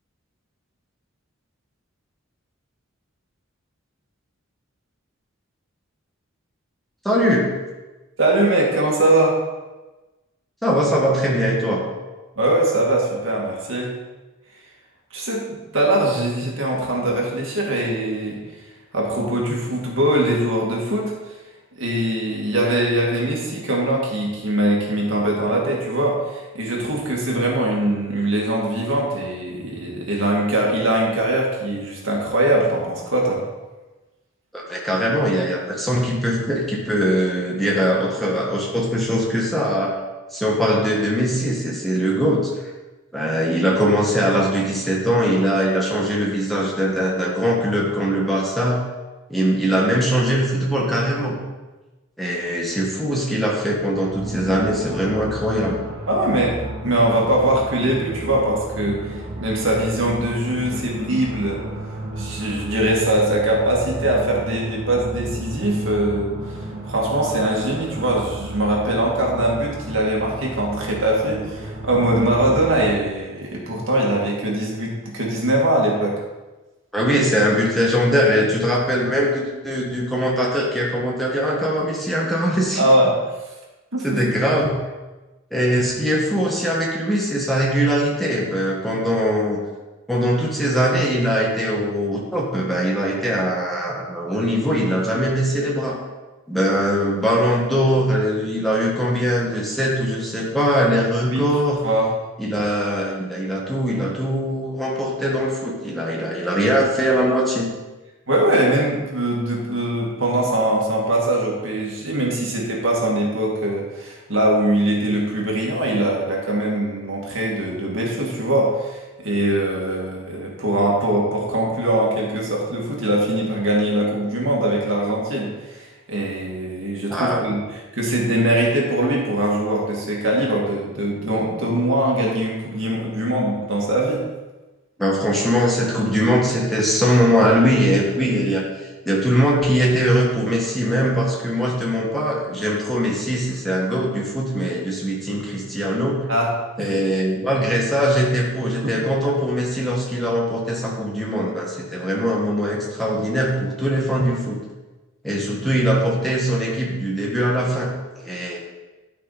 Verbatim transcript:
Salut, Salut mec, comment ça va? ça va, ça va très bien et toi? Ouais, ouais, ça va, super, merci. Tu sais, tout à l'heure, j'ai- j'étais en train de réfléchir et à propos du football, des joueurs de foot, et il y avait, il y avait Messi comme là qui, qui m'a, qui m'est tombé dans la tête, tu vois. Et je trouve que c'est vraiment une, une légende vivante et, et il a une, car- il a une carrière qui est juste incroyable. T'en penses quoi, toi? Ben, carrément, il y a, il y a personne qui peut, qui peut euh, dire euh, autre, autre chose que ça. Si on parle de, de Messi, c'est c'est le GOAT. Ben, il a commencé à l'âge de dix-sept ans, il a, il a changé le visage d'un d'un- d'un grand club comme le Barça. Il, il a même changé le football carrément. Et c'est fou ce qu'il a fait pendant toutes ces années, c'est vraiment incroyable. Ah ouais, mais, mais on va pas voir que les buts, tu vois, parce que même sa vision de jeu, ses dribbles, je, je dirais sa, sa capacité à faire des, des passes décisives, euh, franchement, c'est un génie, tu vois. Je me rappelle encore d'un but qu'il avait marqué contre Retafe, en mode Maradona, et, et pourtant il avait que dix buts, que dix-neuf ans à l'époque. Ah oui, c'est un but légendaire. Et tu te rappelles même du, du- du commentateur qui a commenté à dire encore Messi, encore Messi. Ah C'était grave. Et ce qui est fou aussi avec lui, c'est sa régularité. Euh, Pendant, pendant toutes ces années, il a été au, au top. Ben, il a été à, à haut niveau, il n'a jamais baissé les bras. Ben, Ballon d'Or, euh, il a eu combien de sept ou je ne sais pas, les oui, je records. crois. Il a, il a, il a tout, il a tout remporté dans le foot. Il a, il a, il a rien fait à la moitié. Ouais, ouais, même euh, de- euh, pendant son, son passage au P S G, même si c'était pas son époque euh, là où il était le plus brillant, il a, il a quand même montré de, de belles choses, tu vois. Et euh, pour, un- pour, pour conclure en quelque sorte le foot, il a fini par gagner la Coupe du Monde avec l'Argentine. Et, je trouve que, Ah, que c'est démérité pour lui, pour un joueur de ce calibre, de, de, d'au d'au moins gagner une Coupe du du Monde dans sa vie. ben, franchement, cette Coupe du Monde, c'était son moment à lui. Et puis, il y a, il y a tout le monde qui était heureux pour Messi, même parce que moi, je ne te mens pas, j'aime trop Messi, c'est c'est un goat du foot, mais je suis team Cristiano. Ah, Et malgré ça, j'étais pour, j'étais content pour Messi lorsqu'il a remporté sa Coupe du Monde. Ben, c'était vraiment un moment extraordinaire pour tous les fans du foot. Et surtout, il a porté son équipe du début à la fin.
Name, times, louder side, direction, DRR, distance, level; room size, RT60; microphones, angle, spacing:
voice 1, 7.1-7.5 10.6-11.8 34.5-40.0 40.3-42.5 43.1-48.8 49.3-51.4 52.2-55.8 76.9-82.9 84.0-84.7 85.5-89.6 90.1-96.0 96.5-101.8 102.4-107.7 127.1-127.5 135.0-146.2 146.8-154.6 155.2-157.9 158.2-158.6, equal, ahead, -4 dB, 1.7 m, -21 dB
voice 2, 8.2-9.4 12.4-13.9 15.1-18.4 18.9-21.1 21.7-33.4 56.1-56.6 56.8-61.6 62.2-66.4 66.9-76.2 82.8-83.2 83.9-84.2 101.3-101.4 101.8-102.1 108.3-127.6 127.9-134.2 146.3-146.5 146.8-147.0 148.8-148.9, right 1 dB, 70° right, -2 dB, 2.3 m, -21 dB
sound 1, 53.9-73.0, right 1 dB, 45° right, 2.2 m, -32 dB
12.5 x 6.0 x 4.2 m, 1.1 s
head